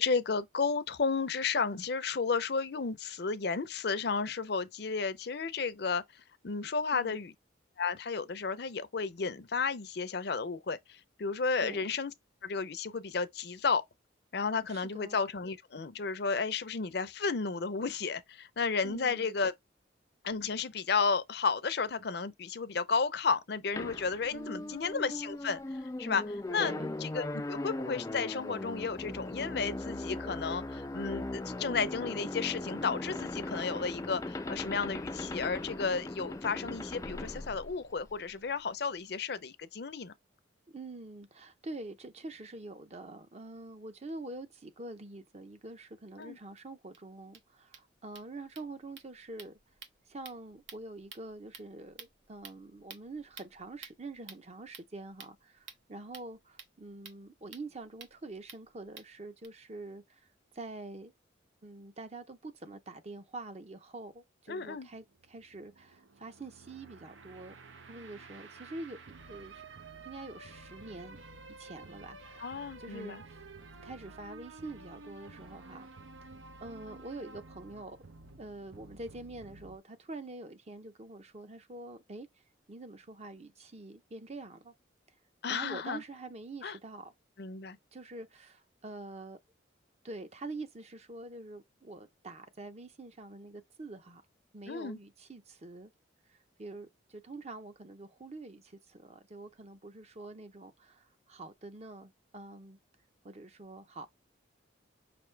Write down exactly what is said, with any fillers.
这个沟通之上，其实除了说用词、言辞上是否激烈，其实这个，嗯，说话的嗯。语气啊，它有的时候它也会引发一些小小的误会。比如说人对。生气的这个语气会比较急躁，然后它可能就会是的。造成一种就是说，哎，是不是你在愤怒的误解。那人在这嗯。个，嗯，情绪比较好的时候，他可能语气会比较高亢，那别人就会觉得说，哎，你怎么今天那么兴奋，是吧？那这个你会不会是在生活中也有这种，因为自己可能，嗯，正在经历的一些事情，导致自己可能有了一个，呃，什么样的语气，而这个有发生一些比如说小小的误会，或者是非常好笑的一些事儿的一个经历呢？嗯，对，这确实是有的。呃，我觉得我有几个例子，一个是可能日嗯。常生活中，呃，日常生活中就是像我有一个就是，呃，我们很长时认识很长时间哈，然后，嗯，我印象中特别深刻的是就是在，嗯，大家都不怎么打电话了以后，就嗯嗯。是说开开始发信息比较多，那个时候其实有呃，是应该有十年以前了吧，哦，就是明白。开始发微信比较多的时候哈。呃，我有一个朋友，呃，我们在见面的时候，他突然间有一天就跟我说，他说：“诶，你怎么说话语气变这样了？”然后我当时还没意识到，明白。就是，呃，对，他的意思是说，就是我打在微信上的那个字哈，没有嗯。语气词。比如就通常我可能就忽略语气词了，就我可能不是说那种“好的呢”，嗯，或者说“好”。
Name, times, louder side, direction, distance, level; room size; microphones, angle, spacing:
voice 1, 0.0-6.0 6.4-7.3 7.8-12.1 12.4-13.8 14.3-19.5 20.2-25.6 26.0-26.7 27.0-40.1 46.2-46.4 64.5-64.9 72.4-73.2 85.4-86.0 86.6-86.8 87.4-87.8 94.7-95.0, left 5 dB, 60° left, 0.6 m, -33 dB
voice 2, 14.7-15.2 18.8-19.3 24.3-24.8 26.6-27.0 40.7-49.6 50.1-60.3 60.5-61.1 61.6-67.5 67.9-69.6 70.0-73.4 73.8-75.9 76.6-78.0 78.4-82.3 82.7-84.7 85.5-87.1 87.9-89.4 90.0-94.2 94.5-95.9 96.3-102.8 103.2-104.1, right 2 dB, 35° right, 0.7 m, -46 dB
sound 1, 23.8-38.3, left 2 dB, 15° left, 0.3 m, -39 dB
sound 2, 46.2-46.3 46.6-46.7 46.9-47.0 47.2-59.5, right 6 dB, 75° right, 1.1 m, -54 dB
sound 3, 64.6-79.8, right 3 dB, 90° right, 0.8 m, -52 dB
6.0 x 2.7 x 3.3 m
head